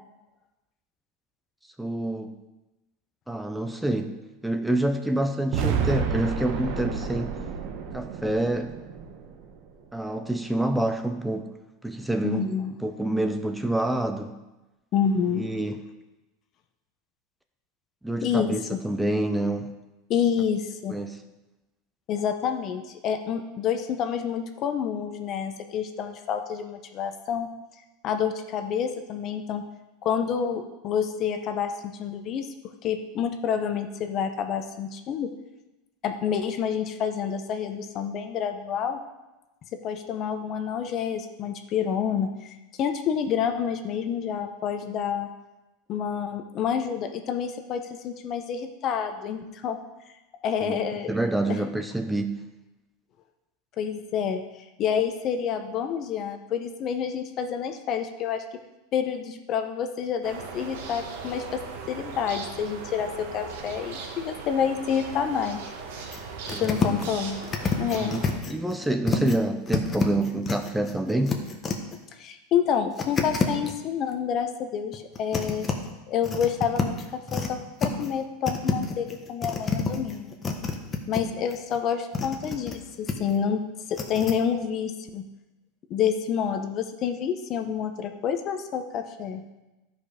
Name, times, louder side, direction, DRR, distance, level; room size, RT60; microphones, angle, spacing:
voice 1, 1.8-2.4 3.3-7.4 7.9-8.8 9.9-11.5 11.8-12.5 12.8-14.4 15.3-15.8 18.0-19.7 20.9-21.2 50.6-50.8 51.1-52.4 66.5-67.0 67.9-71.4, right 1 dB, 5° right, 7 dB, 0.6 m, -27 dB
sound 1, 5.5-9.7, right 6 dB, 55° right, 1.2 m, -30 dB
voice 2, 12.2-12.7 14.9-15.5 18.2-18.8 20.1-21.0 22.1-27.5 28.0-29.6 30.0-32.5 32.8-35.3 36.0-39.0 39.8-45.3 45.9-49.8 50.4-51.1 51.5-51.6 53.8-54.4 54.8-58.4 58.9-61.6 61.9-65.6 66.6-67.4 67.8-68.2 72.2-75.7 76.1-80.3 81.1-83.6 83.9-85.3 85.9-89.5, left 7 dB, 40° left, 7 dB, 0.9 m, -28 dB
sound 2, 60.2-68.4, right 4 dB, 75° right, 1.7 m, -38 dB
sound 3, 66.1-66.2 66.5-67.1 67.4-69.4 69.7-72.0 72.9-73.7 74.9-75.7 76.2-77.5 77.8-78.2 78.5-81.2 81.5-82.8 83.1-83.3 83.9-84.3, left 5 dB, 25° left, 1.2 m, -28 dB
11.5 x 5.3 x 5.1 m, 1.1 s
supercardioid pair, 125°, 0 cm